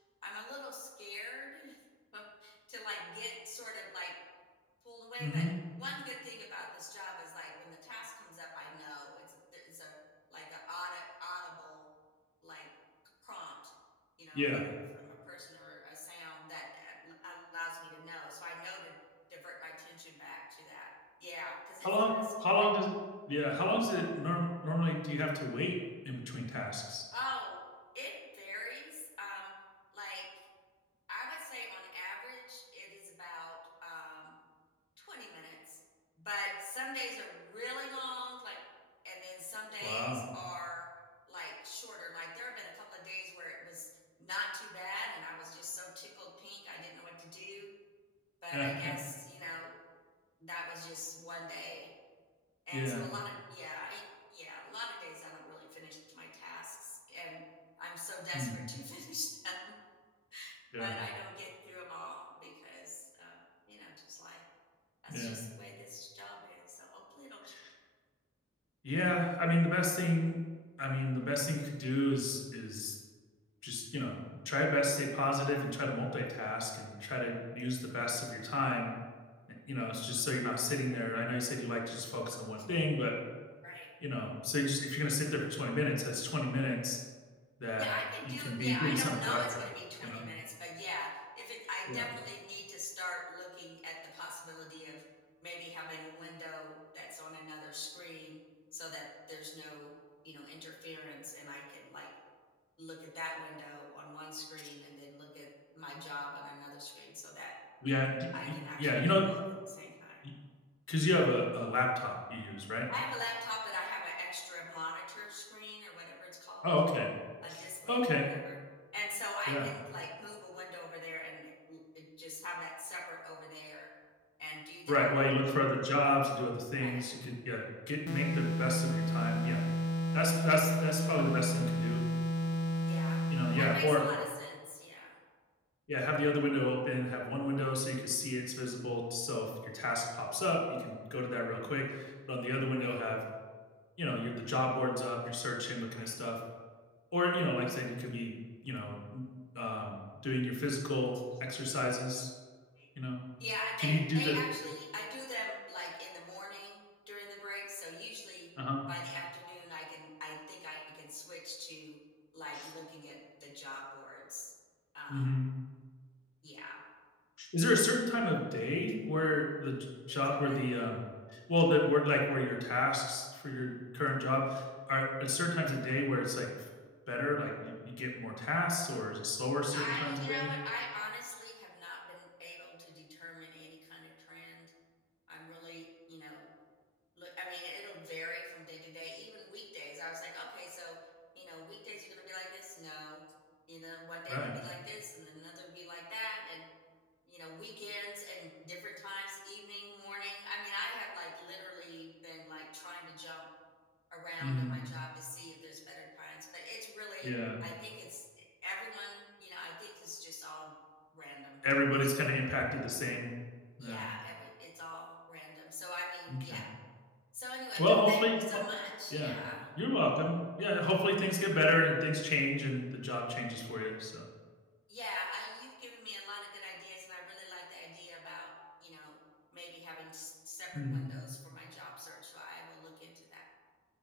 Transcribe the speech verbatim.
I'm a little scared to like get sort of like pulled away. Mhm. But one good thing about this job is like when the task comes up, I know it's it's a like a audit audible like prompt, you know, Yeah. either from a person or a sound that uh, allows me to know. So I know to divert my attention back to that. Yeah, because How it's long it's how long does yeah, how long does it norm normally do you have to wait in between tasks? Oh, it varies. Um, like I would say on average it is about um twenty minutes. But some days are really long, like and then some days Wow. are like shorter. Like there have been a couple of days where it was not too bad and I was just so tickled pink I didn't know what to do. But I guess, you know, that was just one day. And so a Yeah. lot of yeah, I yeah, a lot of days I don't really finish my tasks, and I'm so desperate to Mhm. finish them, but Yeah. I don't get through them all because, uh, you know, just like that's just Yeah. the way this job is. So hopefully it'll ch Yeah, I mean, the best thing I mean, the best thing you could do is is just, you know, try your best to stay positive and try to multitask and try to use the best of your time. Eh, you know, it's just so you're not sitting there. I know you said you like to just focus on one thing, but, right. you know, so you just if you're gonna sit there for twenty minutes, that's twenty minutes Yeah, that I can you do can be yeah, I doing don't something know it's productive, gonna be you twenty know? minutes, but yeah, if it I Yeah. definitely need to start looking at the possibility of maybe having a window that's on another screen so that there's no, you know, interference and I can like look at that window on one screen and then look at my job on another screen so that Yeah, d I y can yeah, actually you do know, both at the same time. y 'cause you have a a laptop you use, right? I have a laptop, but I have an extra monitor screen or whatever it's Oh, called, okay. a display or Okay. whatever. And so I Yeah. can like move a window over there and l uh, just have that separate over there and do Right, that. while you look for other jobs and do other Right. things, you could, yeah, get make the best of your time, yeah. That's that's that's probably the best thing to do. Yeah, You know, that yeah, makes a lot or of sense, yeah. Yeah, have the other window open, have one window so you can see it's visible, so if your task pops up, you can go to that real quick, but on the other window Right. have, you know, your the job board's up, you're searching, looking at Right. stuff. Or, you know, like I said, you could be, you know, m um, doing your physical exercises, you know? Yeah, Can they you do they the actually I do them, like, in the morning during the break, so usually Uh-huh. by the afternoon, I can I think I can switch to, like, looking at the job boards. Um, Mhm. yeah. Is there a certain time of day where the j job where Exactly. the, um well, that where, like, where your tasks for your current job are at certain times of day where it's, like, better, like, you you get more tasks, or is it slower certain I times of you know what? day? I honestly have not been able to determine any kind of trend. I'm really, you know, look, I mean, it'll vary from day to day, even weekdays. I was like, okay, so, you know, weekdays are going to be like this. No, you know, one day it'll be Right. like this and then another will be like that. And, you know, weekends and different times, evening, morning. I mean, I have like literally been like trying to jump around in my Mhm. job to see if there's better times, but it's really, Yeah. I think it's everyone, you know, I think it's just all random at Everybody's this kinda point. impacted the same. Yeah. Yeah, every it's all random. So I mean, M'kay. yeah. So anyway, Well, but thank you hopefully so ho much. yeah. Yeah. You're welcome. Yeah, hopefully things get better and things change and the job changes for you, so Yeah, I, you've given me a lot of good ideas, and I really like the idea about, you know, maybe having s- separate Mhm. windows for my job search. So I will look into that.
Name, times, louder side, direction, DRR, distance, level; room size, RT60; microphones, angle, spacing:
voice 1, 0.2-1.8 2.1-4.2 4.8-5.5 5.8-9.3 9.5-9.9 10.3-11.9 12.4-12.7 13.2-13.7 14.2-19.0 19.3-20.9 21.2-22.2 22.6-22.7 27.1-27.6 27.9-29.5 29.9-30.3 31.1-34.3 35.0-35.8 36.2-38.6 39.0-40.9 41.3-43.9 44.2-47.7 48.4-49.7 50.4-51.9 52.7-54.0 54.3-57.4 57.8-59.6 60.3-63.4 63.7-64.4 65.0-67.4 83.6-83.9 87.8-95.0 95.4-98.4 98.7-99.9 100.2-102.1 102.8-105.5 105.7-107.6 108.3-109.4 109.7-110.2 112.9-116.7 117.4-118.5 118.9-123.9 124.4-125.1 126.8-127.0 130.4-130.5 132.8-133.2 133.6-135.2 142.7-143.0 145.9-146.1 147.1-147.4 152.8-152.9 153.4-158.5 158.9-162.0 162.3-164.5 164.9-165.4 166.4-166.8 170.1-170.7 179.7-184.7 185.3-186.5 187.2-191.1 191.3-193.2 193.7-196.6 197.3-203.5 204.1-207.3 207.6-210.7 211.1-211.6 213.8-216.7 217.3-218.2 218.5-219.7 224.9-228.5 228.8-229.2 229.5-233.4, left 2 dB, 25° left, -2 dB, 1.6 m, -44 dB
voice 2, 5.2-5.6 14.3-14.7 21.8-22.1 22.4-22.9 23.3-25.7 26.0-27.0 39.8-40.2 48.5-48.7 52.7-53.0 58.3-58.5 60.7-60.9 65.1-65.4 67.5-67.7 68.8-70.4 70.8-72.9 73.6-74.2 74.5-78.9 79.7-83.1 84.0-87.0 87.6-87.9 88.4-89.4 90.0-90.2 91.9-92.0 107.8-108.3 108.8-109.3 110.9-112.9 116.6-117.1 117.9-118.3 119.5-119.6 124.9-129.6 130.1-132.0 133.3-134.0 135.9-143.2 144.0-146.4 147.1-148.3 148.6-149.2 149.5-151.1 151.4-152.3 153.0-153.2 153.8-154.3 158.6-158.8 162.6-162.7 165.1-165.4 167.4-169.8 170.1-171.0 171.3-176.5 177.1-179.7 180.0-180.5 194.3-194.5 204.4-204.7 207.2-207.6 211.6-213.3 213.8-214.0 216.3-216.4 217.8-218.4 219.1-219.3 219.8-224.2 230.7-231.1, left 2 dB, 85° left, 1 dB, 0.9 m, -32 dB
sound 1, 128.1-133.9, equal, 60° left, 0.4 m, -32 dB
11.0 x 4.8 x 2.7 m, 1.5 s
head